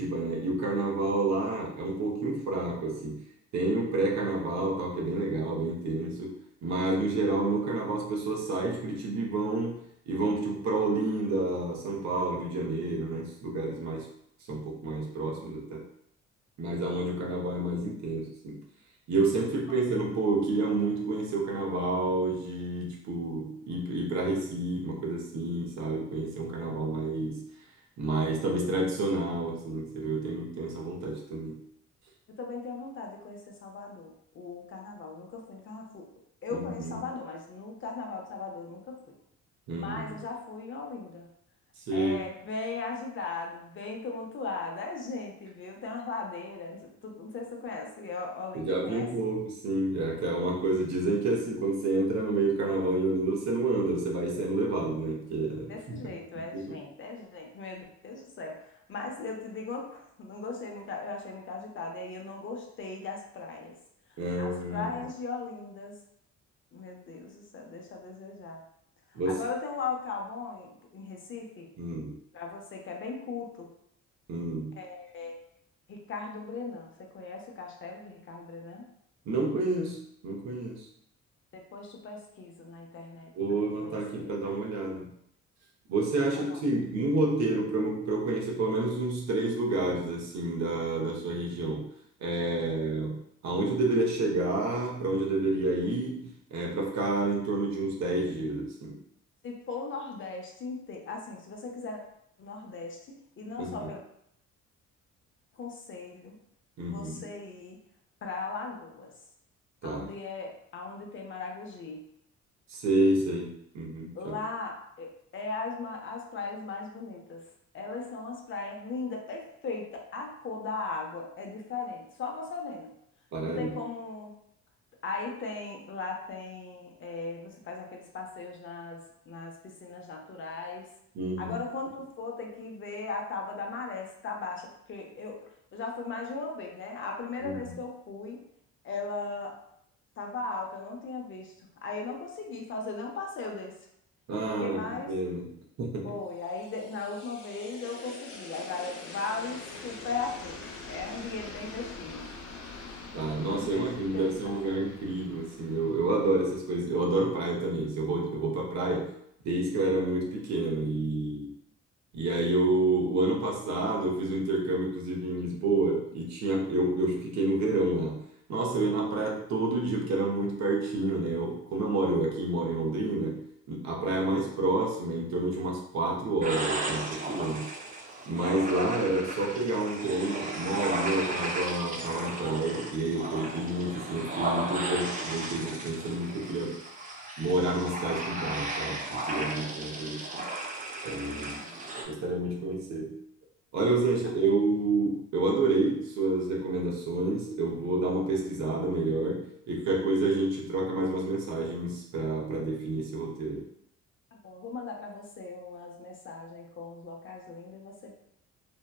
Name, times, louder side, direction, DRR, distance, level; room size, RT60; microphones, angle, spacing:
voice 1, 0.0-3.2 3.5-6.4 6.6-14.1 14.5-15.8 16.6-18.6 19.1-27.4 28.0-31.6 36.5-37.0 39.7-40.2 41.9-42.2 48.5-56.0 56.5-56.8 64.2-65.0 69.1-69.4 71.8-72.2 74.3-74.7 79.3-80.9 83.4-85.1 85.9-91.9 92.2-99.0 103.6-103.9 106.8-107.3 109.8-110.1 112.7-113.5 113.7-114.3 123.3-123.7 131.2-131.6 137.4-137.8 144.3-145.5 145.8-146.1 153.1-159.1 159.4-161.5 162.1-168.2 168.5-173.4 173.7-177.7 178.3-186.8 187.4-190.5 191.0-191.5 192.0-193.2 193.7-203.6, right 2 dB, 65° right, -1 dB, 0.7 m, -29 dB
voice 2, 32.3-36.1 36.4-39.2 39.7-41.3 41.9-49.1 55.7-63.7 64.3-65.9 66.7-68.6 69.3-71.7 72.3-73.7 74.8-75.4 75.9-78.8 81.5-84.3 86.3-86.6 99.4-102.0 102.4-104.0 105.5-106.4 106.8-107.8 108.2-109.1 109.8-112.0 114.1-117.4 117.7-122.9 123.4-124.3 125.0-130.9 131.4-135.4 135.7-138.4 138.8-139.5 140.2-143.7 144.6-145.1 146.0-152.3 153.6-154.6 191.4-191.8 194.4-194.6 204.3-208.2, left 4 dB, 40° left, 1 dB, 0.6 m, -38 dB
sound 1, 146.3-157.3, left 3 dB, 80° left, 0.6 m, -45 dB
sound 2, 176.4-192.0, right 2 dB, 25° right, 0.4 m, -35 dB
2.7 x 2.2 x 2.2 m, 0.73 s
cardioid pair, 90°, 30 cm